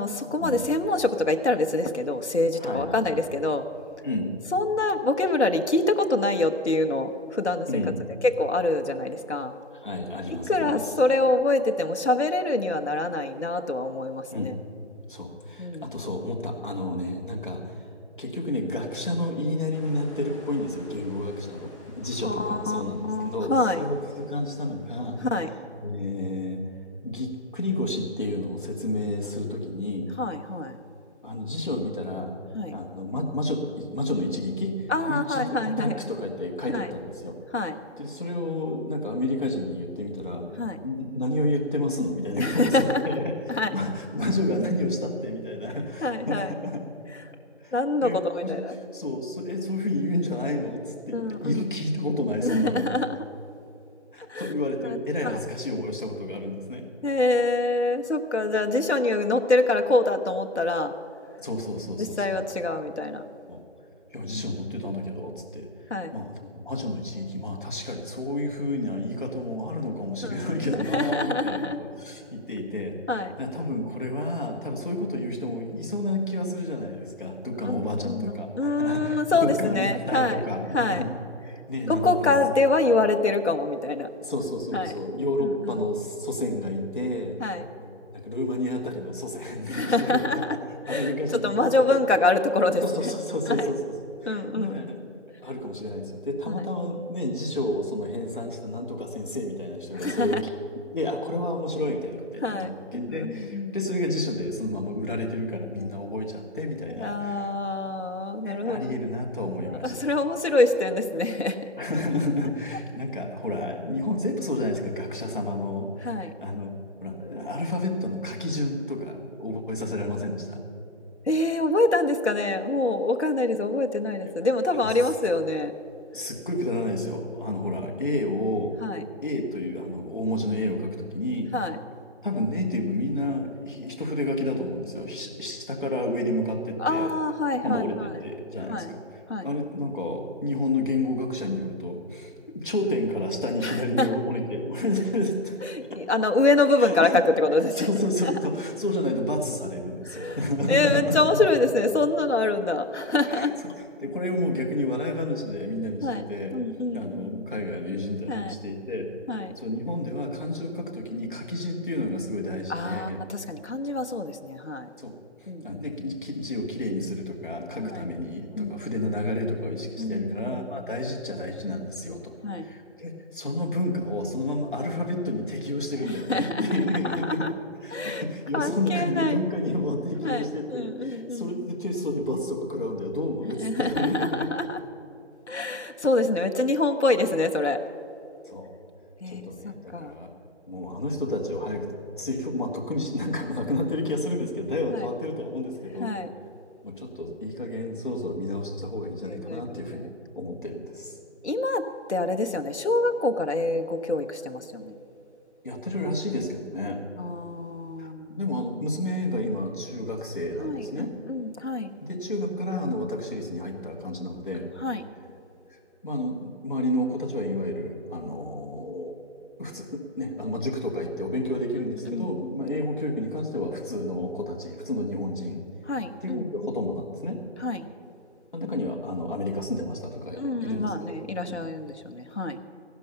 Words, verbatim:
そこまで専門職とか言ったら別ですけど、政治とか分かんないですけど、はいうん、そんなボキャブラリー聞いたことないよっていうの普段の生活で結構あるじゃないですか、うんはい、いくらそれを覚えてても喋れるにはならないなとは思いますね、うん、そう、うん、あとそう思ったあのねなんか結局ね学者の言いなりになってるっぽいんですよ。言語学者の辞書とかもそうなんですけど、はい、それを痛感したのが、はいえー、ぎっくり腰っていうのを説明するときに、はいはい、あの辞書を見たら、はい、あの魔女、魔女の一撃あはいはいはいタンクとかって書いてあったんですよ、はい、でそれをなんかアメリカ人に言ってみたら、はい、何を言ってますのみたいな感じで、はい、魔女が何をしたってみたいなはいはい何のことみたいなそうそれそういうふうに言うんじゃないのっつって言って、うん、聞いたことないですよと言われてえらい恥ずかしい思いをしたことがあるんですね。へえそっかじゃあ辞書に載ってるからこうだと思ったらそうそうそうそう実際は違うみたいな。いや辞書に載ってたんだけどつって、はいまあ、魔女の一撃まあ確かにそういうふうな言い方もあるのかもしれないけどな言っていて、はい、多分これは多分そういうことを言う人もいそうな気がするじゃないですか。どっかのおばあちゃんとかうんそうですねはいはいね、どこかでは言われてるかもみたいなそうそうそうそう、はい、ヨーロッパの祖先がいて、はい、なんかルーマニアあたりの祖先ちょっと魔女文化があるところですね。そうそうそうそうそう、はいうんうん、あるかもしれないですよ。でたまたまね辞書をその編纂したなんとか先生みたいな人がそういうであこれは面白いみたいなことで、はい、で, でそれが辞書でそのまま売られてるからみんな覚えちゃってみたいな。なるほどありえるなと思いました。それは面白い視点ですねなんかほら日本全部そうじゃないですか。学者様の、はい、あのほらアルファベットの書き順とか覚えさせられませんでした？えー、覚えたんですかね。もう分かんないです覚えてないです。でも多分ありますよね。すっごいくだらないですよ。あのほら A を、はい、A というあの大文字の A を書くときに、はい、多分ネイティブみんな一筆書きだと思うんですよ。下から上に向かってってあはいはいはいじゃないですか、はいはい、あれなんか日本の言語学者によると頂点から下に左に降りてあの上の部分から書くってことですよ。そうそうそうそうじゃないと罰されるんですよえー、めっちゃ面白いですね。そんなのあるんだでこれも逆に笑い話でみんなにしてて、はいうんうん、あの海外の友人たちにしていて、はいはい、そう日本では漢字を書くときに書き順っていうのがすごい大事であ確かに漢字はそうですね、はい、そうで字をきれいにするとか書くためにとか、はい、筆の流れとかを意識してるから、うんまあ、大事っちゃ大事なんですよと、はい、でその文化をそのままアルファベットに適用してるんだよ関係ない文化にも適用してて、はいうん、それでテストで罰とか食らうんだよどう思うんですかそうですねめっちゃ日本っぽいですねそれ。そうちょっとねだからもうあの人たちを早く追放まあ特になんかなくなってる気がするんですけど代は変わってると思うんですけど、はい、もうちょっといい加減そろそろ見直した方がいいんじゃないかなっていうふうに思ってるんです。今ってあれですよね小学校から英語教育してますよね。やってるらしいですけどね。あでも娘が今中学生なんですね、はいうんはい、で中学からあの私立に入った感じなので、はいまあ、あの周りの子たちはいわゆるあの普通ね、あの塾とか行ってお勉強できるんですけど、まあ、英語教育に関しては普通の子たち普通の日本人っていうのがほとんどなんですね、はい、中にはあのアメリカ住んでましたとかいるんですけど、うんまあね、いらっしゃるんでしょうね、はい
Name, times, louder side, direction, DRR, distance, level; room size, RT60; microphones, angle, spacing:
voice 1, 0.0-3.6 4.5-7.7 8.4-9.5 10.5-14.5 15.6-15.9 22.2-23.8 25.2-25.5 30.2-30.8 32.5-32.7 34.9-36.1 36.7-36.9 37.5-37.8 40.6-40.8 42.4-43.0 43.5-43.7 46.0-46.5 47.7-48.7 51.1-51.8 52.4-53.2 54.3-54.5 54.8-55.4 57.0-60.9 62.0-63.2 64.3-64.4 65.9-66.1 70.2-71.8 73.1-73.3 77.7-80.4 80.7-81.0 81.9-84.1 84.7-85.0 85.4-85.7 87.4-87.6 89.7-90.6 90.9-92.8 93.5-93.7 94.3-94.7 96.5-96.6 99.9-100.4 102.4-103.8 105.6-105.9 106.9-109.0 109.6-111.6 116.0-116.3 121.3-125.7 128.8-129.0 131.5-131.8 136.8-138.1 138.7-138.9 139.3-139.5 143.6-144.1 145.6-147.9 148.2-148.3 150.1-150.4 150.7-153.5 156.0-156.2 156.5-157.4 158.3-158.5 159.3-159.6 162.7-164.9 165.5-165.6 167.8-168.1 168.5-168.7 170.0-170.9 172.4-172.7 176.0-176.7 177.0-177.5 177.9-178.2 178.5-179.4 180.2-181.7 183.4-184.8 185.5-187.8 189.2-190.2 194.9-195.1 196.0-196.3 199.2-200.1 201.4-204.9 207.2-208.4 210.6-211.9 214.8-215.0 222.1-222.3 225.9-226.8 227.6-227.8 230.4-232.6, left 2 dB, 70° left, 6 dB, 1.0 m, -26 dB
voice 2, 2.5-3.2 4.0-4.3 7.7-7.9 9.8-10.8 14.3-14.5 15.1-17.9 18.2-21.7 22.0-25.2 25.8-26.6 27.0-30.1 31.2-32.3 32.7-35.4 35.8-37.4 38.0-40.5 40.8-46.8 47.6-47.7 48.0-48.5 48.9-52.9 54.1-56.9 61.4-62.4 63.5-63.6 64.1-65.7 66.1-73.0 73.4-81.1 81.4-82.4 84.2-87.4 87.8-90.6 90.9-92.0 92.8-93.9 94.2-95.1 95.4-100.5 100.9-107.5 108.4-109.9 111.8-116.7 117.0-120.6 124.8-124.9 126.1-128.8 129.2-131.5 132.2-137.1 137.6-145.6 145.9-146.0 146.8-147.2 147.8-151.4 153.3-153.5 154.0-156.5 156.9-159.1 159.5-163.2 165.0-165.1 165.4-177.5 177.8-184.5 188.5-188.7 189.3-190.3 190.7-191.9 192.2-196.1 196.8-201.2 205.6-207.0 208.0-211.1 212.0-214.7 215.7-219.1 219.6-225.6 226.2-227.4 228.5-231.2 231.4-231.6, left 1 dB, 45° left, 1 dB, 1.7 m, -30 dB
sound 1, 19.7-25.3, left 1 dB, 25° left, 2.4 m, -50 dB
15.5 x 11.5 x 5.6 m, 2.9 s
figure-of-eight pair, 170°, 36 cm